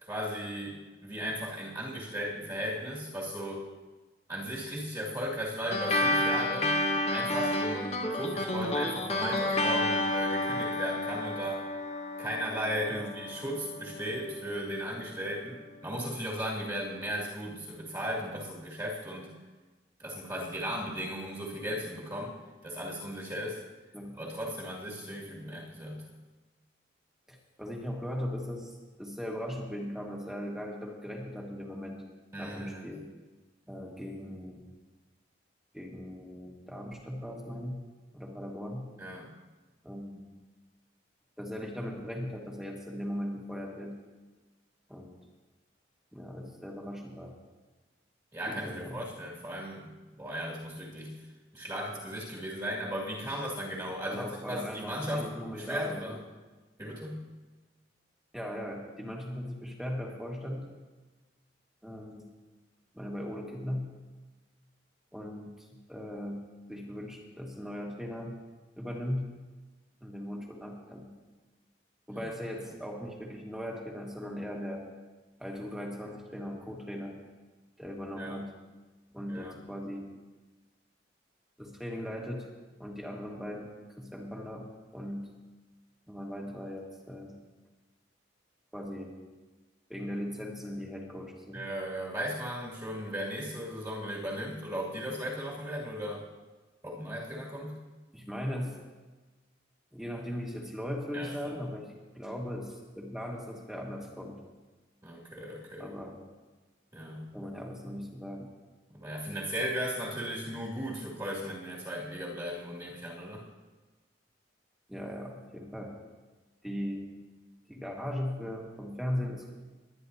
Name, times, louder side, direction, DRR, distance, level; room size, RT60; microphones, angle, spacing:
voice 1, 0.0-3.7 4.3-6.8 7.1-11.7 12.2-19.3 20.0-22.4 22.6-23.6 24.2-26.1 32.3-33.0 39.0-39.3 48.3-51.2 51.5-56.2 56.8-57.3 72.1-72.2 78.2-78.4 79.3-79.6 91.5-96.2 96.8-97.8 101.1-101.6 105.0-105.9 106.9-107.3 108.9-113.4, equal, 20° right, -5 dB, 2.3 m, -36 dB
sound 1, 5.7-14.5, left 1 dB, 35° left, 0.9 m, -30 dB
voice 2, 27.3-32.0 32.4-33.1 33.7-34.6 35.7-37.8 38.1-38.9 39.8-40.3 41.4-44.0 44.9-45.1 46.1-47.4 48.5-49.0 54.1-56.2 58.3-60.7 61.8-62.2 62.9-63.9 65.1-68.4 68.8-69.3 70.0-71.1 72.1-74.9 75.4-77.2 77.8-78.5 79.1-80.1 81.6-82.5 82.8-85.3 86.1-87.4 88.7-89.1 89.9-91.6 98.1-98.8 99.9-104.4 105.8-106.2 107.3-108.5 114.9-116.0 116.6-117.1 117.7-119.6, equal, 5° right, -1 dB, 1.6 m, -38 dB
22.5 x 9.9 x 2.8 m, 1.2 s
head